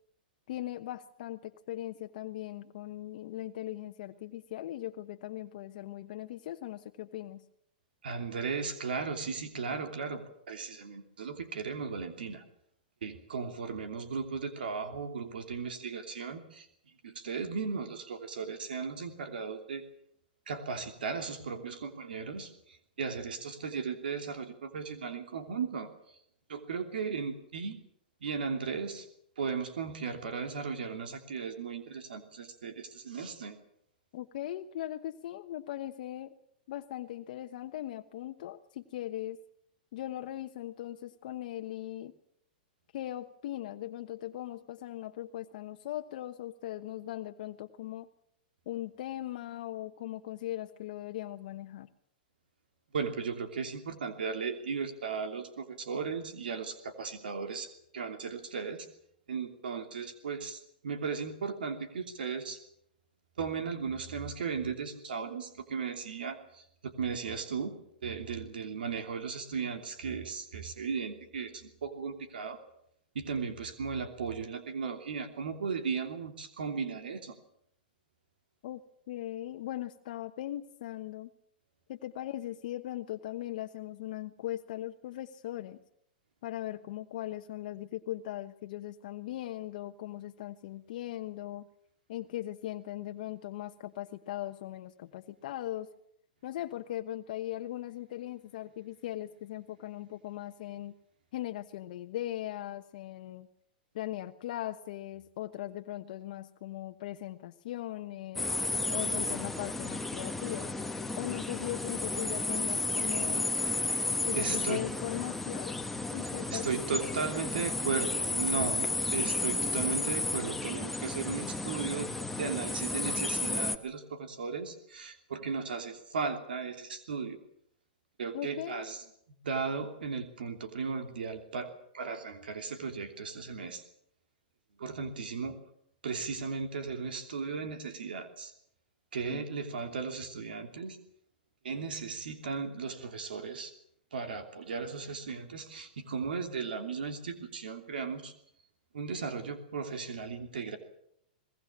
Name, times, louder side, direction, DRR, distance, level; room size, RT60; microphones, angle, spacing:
voice 1, 0.5-7.4 34.1-36.3 36.7-39.4 39.9-42.1 42.9-48.1 48.7-51.9 78.6-78.8 79.1-81.3 81.9-85.8 86.4-91.7 92.1-95.9 96.4-100.9 101.3-103.5 103.9-108.5 108.9-110.7 111.2-113.5 114.2-115.7 116.1-116.7 128.3-128.9 139.3-139.4, left 14 dB, 60° left, 6 dB, 1.1 m, -39 dB
voice 2, 8.0-12.4 13.0-16.7 17.0-19.8 20.5-25.9 26.5-27.8 28.2-29.1 29.4-33.6 52.9-57.7 57.9-58.9 59.3-62.6 63.4-67.7 68.0-72.6 73.1-77.4 114.3-114.8 116.5-118.9 119.1-127.4 128.2-129.0 129.4-133.8 134.8-135.6 136.0-138.5 139.1-141.0 141.6-143.7 144.1-148.3 148.9-150.8, right 5 dB, 85° right, 6 dB, 3.0 m, -36 dB
sound 1, 108.4-123.8, left 2 dB, 5° left, 1.3 m, -33 dB
23.0 x 20.5 x 7.3 m, 0.72 s
hypercardioid pair, 130°, 5 cm